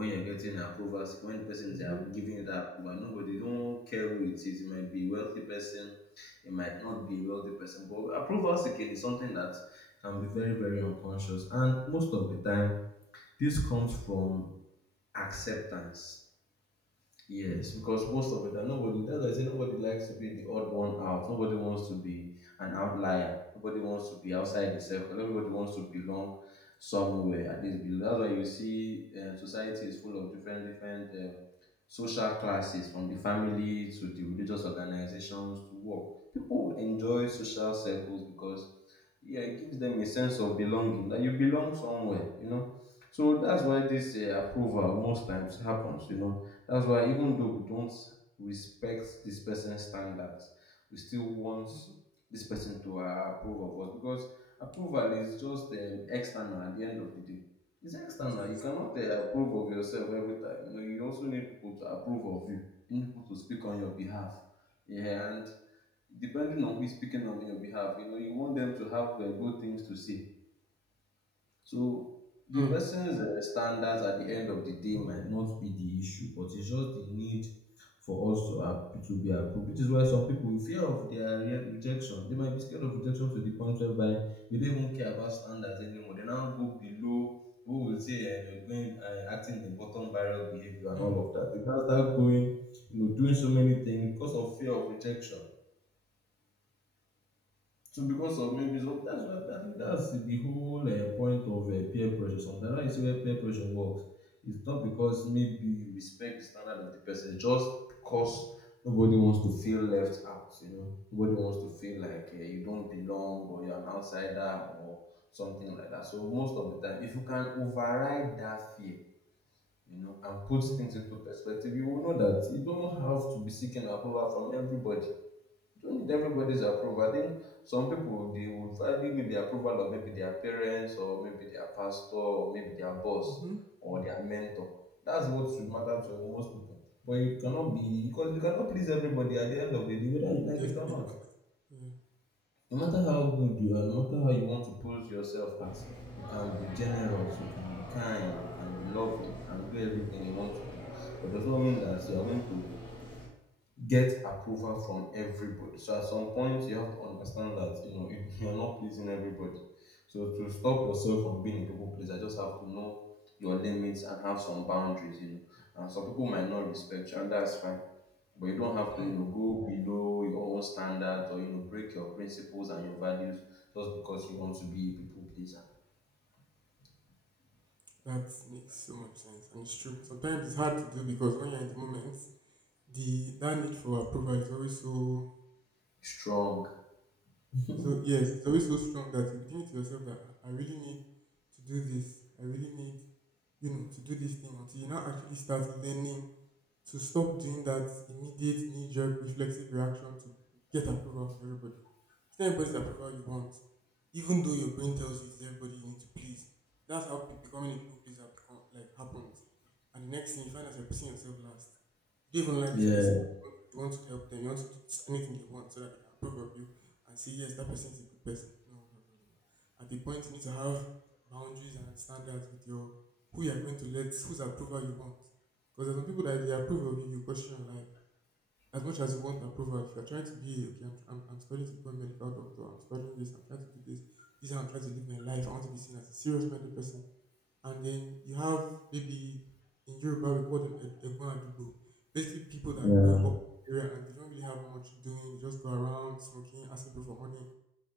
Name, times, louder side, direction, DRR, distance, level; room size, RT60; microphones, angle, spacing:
voice 1, 0.0-12.7 13.1-14.4 15.1-16.2 17.3-31.4 31.9-36.0 36.3-39.0 39.2-42.6 43.1-48.0 48.4-50.3 50.9-51.8 52.3-54.2 54.8-57.4 57.8-62.6 62.9-64.3 64.9-65.4 66.1-70.2 71.7-72.0 72.5-77.5 78.1-78.8 79.1-84.2 84.5-87.3 87.7-92.5 92.9-95.4 97.9-103.9 104.4-107.7 108.0-108.4 108.8-115.0 115.3-118.9 119.9-125.1 125.8-133.4 133.8-134.7 135.1-136.5 137.0-141.0 142.7-145.8 146.3-150.7 150.9-152.6 153.8-159.5 159.8-163.0 163.4-167.8 168.4-173.4 173.7-175.6 186.0-186.7 187.5-187.9 212.7-213.2 242.8-243.2, left 1 dB, 55° left, -1 dB, 1.2 m, -33 dB
voice 2, 1.7-2.0 51.7-51.9 58.4-58.5 72.5-72.7 90.9-91.2 120.7-120.8 133.2-133.6 140.6-141.1 141.7-141.9 169.0-169.1 178.1-182.1 182.9-185.2 187.7-191.0 191.6-193.0 193.6-196.2 196.9-200.2 200.7-201.7 202.4-203.5 204.1-206.4 206.9-207.2 207.5-207.8 208.1-209.3 209.9-211.6 212.3-213.1 213.7-216.6 217.1-218.4 218.7-218.9 219.9-220.8 221.3-222.9 223.3-225.1 225.8-227.9 228.7-233.6 233.9-234.0 234.4-237.0 237.6-238.7 238.9-239.4 239.9-241.7 242.1-243.2 243.7-247.5, right 3 dB, 25° right, 2 dB, 0.6 m, -37 dB
sound 1, 145.6-153.3, equal, 25° left, 1.5 m, -44 dB
4.0 x 2.5 x 4.3 m, 0.84 s
cardioid pair, 90°, 20 cm